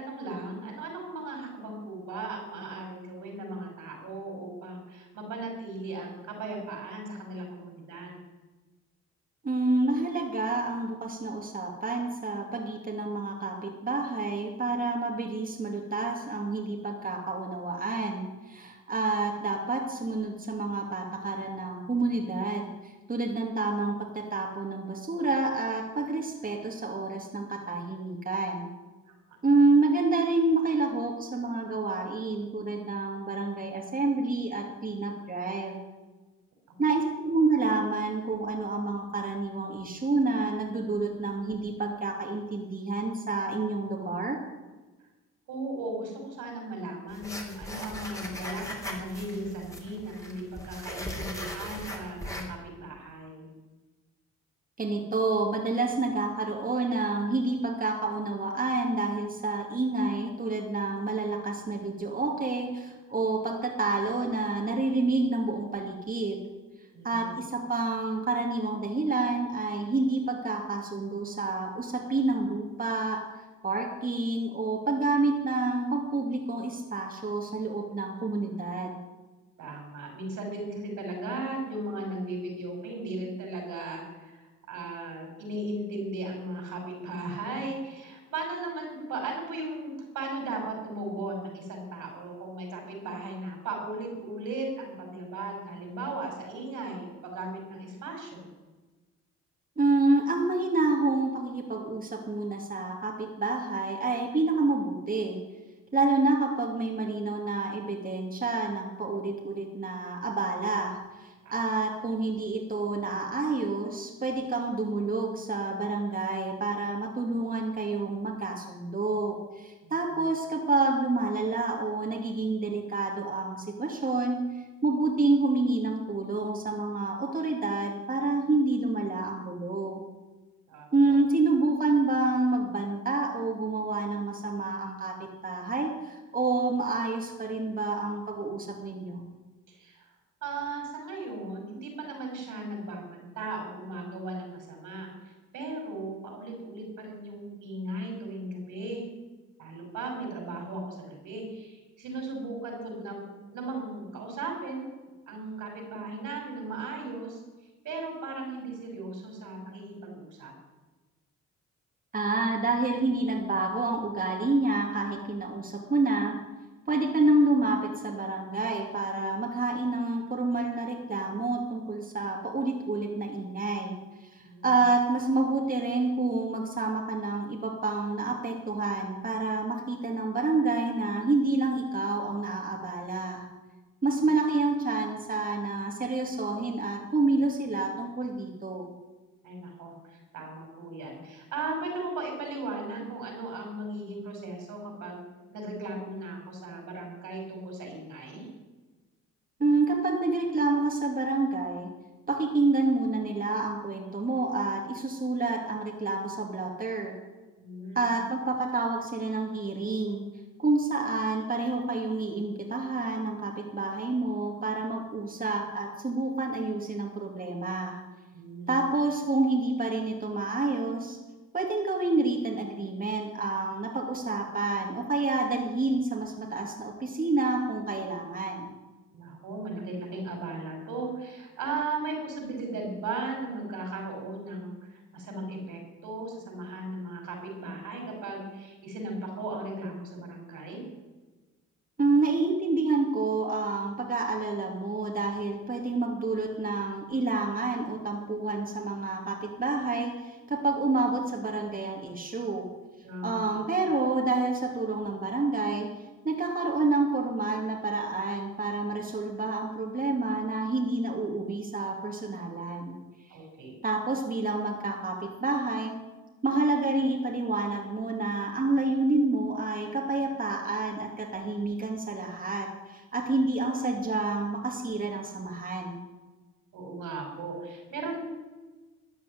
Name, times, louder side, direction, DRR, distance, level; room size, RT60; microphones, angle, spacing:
voice 1, 0.0-8.2 45.5-53.5 66.9-67.4 79.6-98.5 111.4-111.6 119.8-120.2 130.7-131.2 139.7-140.1 140.4-149.0 149.6-153.2 153.5-154.9 155.3-157.4 157.8-160.5 174.4-174.8 189.4-195.3 195.5-198.5 207.6-208.1 218.3-218.8 229.1-240.9 253.0-253.7 263.3-263.7 276.7-278.2, right 2 dB, 80° right, 2 dB, 5.8 m, -37 dB
voice 2, 9.4-28.7 29.4-35.8 36.8-44.4 54.8-66.4 67.0-73.3 73.6-79.0 99.8-105.4 105.9-124.5 124.8-130.0 130.9-139.3 162.1-166.4 166.9-174.0 174.6-183.4 184.0-188.9 199.6-201.9 202.3-207.2 208.0-210.2 210.6-218.0 218.7-221.2 221.5-228.7 242.0-252.7 253.2-255.9 256.2-263.0 263.8-266.0 266.4-276.0, right 3 dB, 30° right, 1 dB, 2.6 m, -28 dB
sound 1, 47.1-52.4, left 1 dB, 10° left, 3.5 m, -39 dB
14.0 x 9.1 x 9.5 m, 1.2 s
cardioid pair, 90°, 30 cm